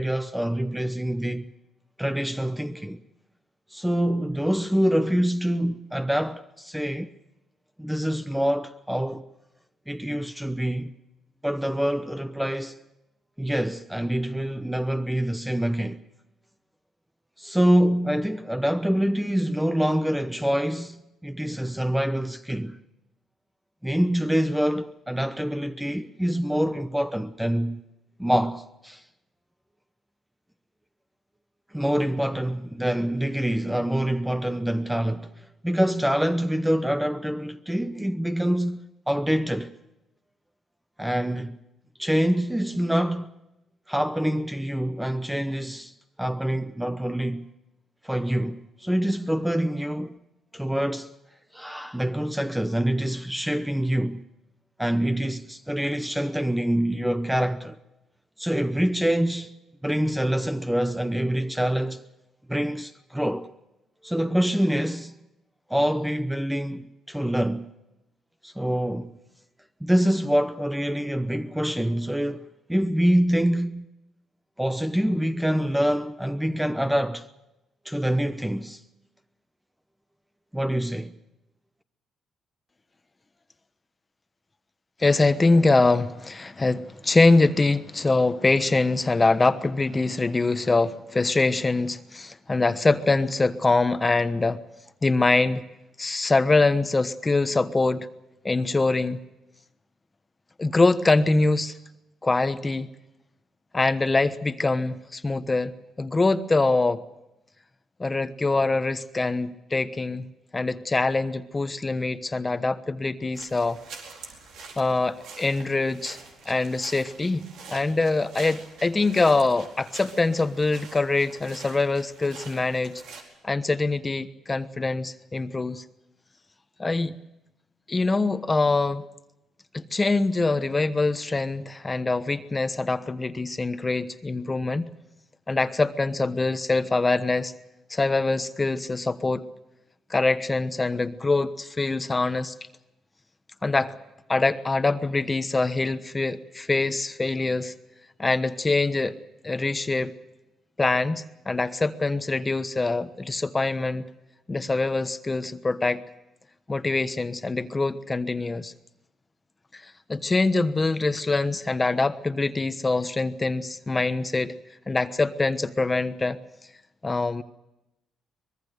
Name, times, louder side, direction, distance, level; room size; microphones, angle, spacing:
voice 1, 0.0-1.5 2.0-3.0 3.7-7.1 7.8-9.2 9.9-10.9 11.4-12.8 13.4-16.0 17.4-22.8 23.8-27.8 28.2-29.0 31.7-39.7 41.0-41.6 42.0-43.3 43.9-45.9 46.2-47.5 48.0-50.2 50.5-51.1 51.5-54.2 54.8-57.8 58.4-59.5 59.8-62.0 62.5-63.5 64.0-65.1 65.7-67.7 68.4-69.1 69.8-73.8 74.6-77.3 77.8-78.8 80.5-81.1, equal, 5° right, 1.0 m, -25 dB
voice 2, 85.0-94.6 95.0-95.6 96.0-98.1 98.4-99.2 100.6-101.8 102.2-102.9 103.7-105.7 106.0-107.0 108.0-110.3 110.5-113.8 114.8-116.2 116.4-117.4 117.7-123.0 123.4-125.8 126.8-127.1 127.9-129.1 129.7-134.9 135.5-137.5 137.9-139.4 140.1-142.5 143.6-144.0 144.3-147.7 148.2-149.2 149.4-150.1 150.8-154.0 154.5-156.0 156.7-158.7 159.7-159.8 160.1-164.5 164.9-166.4 167.0-167.4, left 3 dB, 25° left, 1.1 m, -24 dB
sound 1, 113.3-123.2, right 4 dB, 85° right, 4.5 m, -45 dB
24.0 x 21.0 x 6.7 m
cardioid pair, 90°, 0 cm